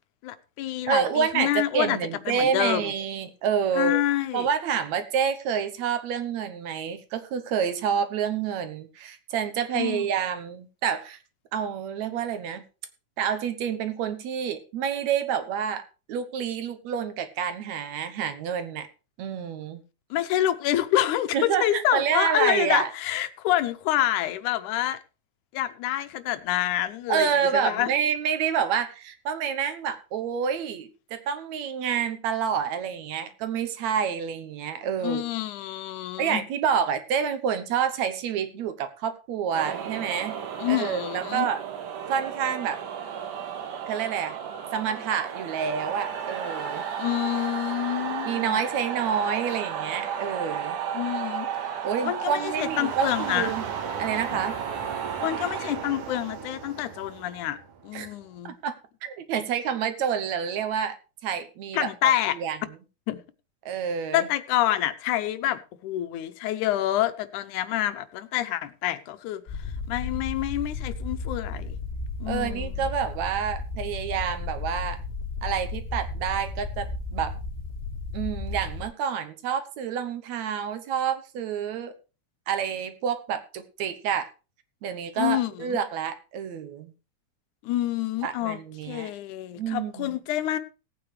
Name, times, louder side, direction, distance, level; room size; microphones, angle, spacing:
voice 1, 0.2-2.0 2.3-2.9 3.8-4.5 9.7-10.1 20.1-25.0 25.5-27.9 35.0-36.4 40.6-41.5 47.0-48.6 50.9-51.5 52.0-53.5 55.2-57.6 57.8-58.5 61.7-62.4 63.1-63.2 64.1-69.4 69.9-71.8 72.2-72.9 85.2-85.8 87.6-88.6 88.9-90.6, left 13 dB, 80° left, 2.3 m, -27 dB
voice 2, 0.9-4.0 4.3-11.2 11.5-12.6 13.2-18.9 19.2-19.8 21.3-22.9 27.1-35.2 36.2-40.4 40.7-41.6 42.1-42.8 43.9-44.4 44.7-46.8 48.3-50.8 51.8-53.7 54.0-54.6 57.9-58.1 58.4-58.8 59.0-61.0 61.2-61.9 62.3-62.6 63.7-64.3 72.3-75.0 75.4-77.4 78.1-81.9 82.5-84.3 84.8-86.9 88.2-89.1 89.6-90.2, right 7 dB, 70° right, 2.2 m, -28 dB
sound 1, 39.5-58.1, right 8 dB, 90° right, 3.0 m, -33 dB
sound 2, 69.5-78.8, left 3 dB, 35° left, 1.0 m, -34 dB
18.0 x 8.7 x 3.3 m
omnidirectional pair, 3.5 m